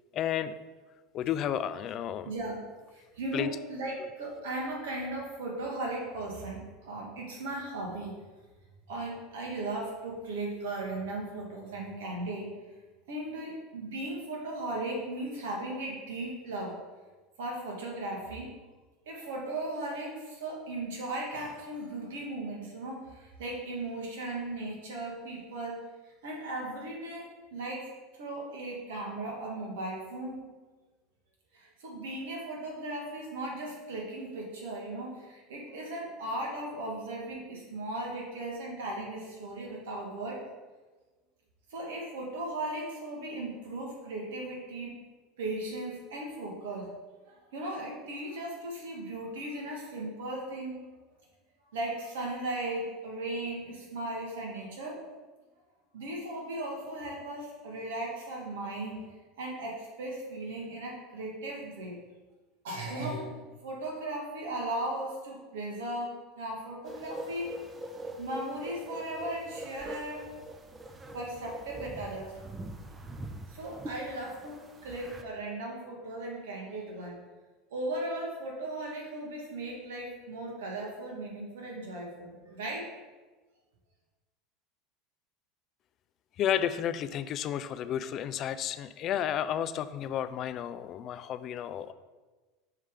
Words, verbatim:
And we do have a, you know, Yeah, you place. know, like uh, I'm a kind of photoholic person. Um, it's my hobby. I I love to click uh, random photos and candid. And uh, being photoholic means having a deep love for photography. A photoholics uh, enjoy capturing beauty moments, you know, like emotion, nature, people, and everyday life through a camera or mobile phone. So being a photographer is not just clicking picture, you know, it is an art of observing small details and telling a story without word. So a photoholic hobby improve creativity, patience and focus. You know, it teaches us to see beauties in a simple thing like sunlight, rain, smiles and nature. These hobby also help us relax our mind and express feeling in a creative way. You know, photography allow us to preserve uh, photography memories forever and share our perspective with others. So I love to click random photos and candid one. Overall, photoholic hobbies make life more colorful, meaningful, and joyful. Right? Yeah, definitely. Thank you so much for the beautiful insights. And yeah, I, I was talking about my, you know, my hobby. You know,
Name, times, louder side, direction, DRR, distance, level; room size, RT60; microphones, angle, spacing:
voice 1, 0.1-0.5 1.1-2.3 3.3-3.5 86.4-91.9, left 10 dB, 45° left, 13 dB, 0.3 m, -32 dB
voice 2, 2.2-2.6 2.9-8.2 8.9-12.5 13.1-16.7 17.4-18.5 19.0-25.8 26.2-27.9 28.1-30.4 31.5-40.4 41.7-44.9 45.4-46.9 47.3-50.8 51.7-55.0 55.9-59.0 59.4-62.0 62.6-67.6 68.2-70.2 71.1-72.3 73.5-77.2 77.7-82.9, right 1 dB, 80° right, -1 dB, 1.6 m, -37 dB
Top of Hangman's Hill in Malvern HIlls summer, 66.9-75.2, right 1 dB, 20° right, 0.6 m, -43 dB
5.5 x 4.8 x 3.7 m, 1.2 s
hypercardioid pair, 90°, 0 cm